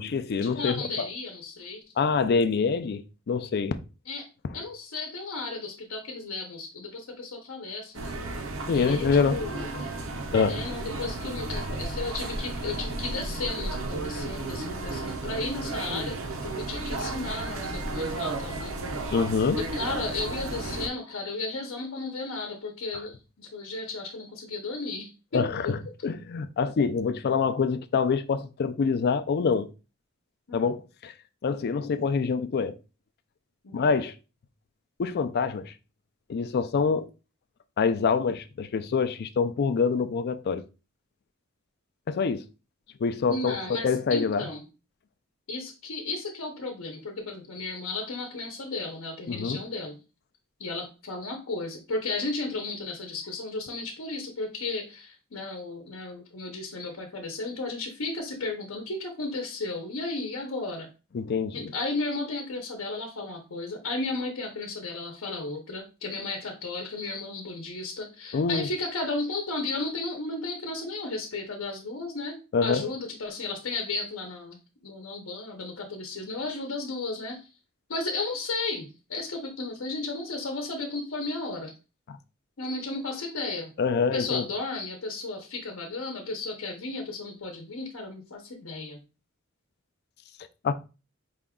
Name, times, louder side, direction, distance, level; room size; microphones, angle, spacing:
voice 1, 0.0-1.1 2.0-3.8 4.4-4.5 8.7-9.4 10.3-10.6 19.1-19.6 25.3-29.7 30.5-31.1 31.4-32.8 33.7-34.1 35.0-35.7 36.3-37.1 37.8-40.6 42.1-42.5 43.0-43.6 43.8-44.4 49.3-49.6 61.1-61.7 68.3-68.7 72.5-72.9 82.1-82.2 83.8-84.4 90.6-90.7, left 5 dB, 50° left, 0.4 m, -26 dB
voice 2, 0.5-1.8 4.1-4.3 4.5-8.1 8.7-9.7 10.5-18.8 19.6-25.9 30.5-30.7 33.6-33.9 43.3-44.6 45.5-50.0 50.6-60.9 61.5-74.6 74.8-77.5 77.9-81.7 82.6-83.7 84.1-89.0, left 3 dB, 75° left, 0.8 m, -34 dB
sound 1, 7.9-20.9, right 2 dB, 70° right, 0.7 m, -33 dB
5.0 x 2.3 x 3.6 m
head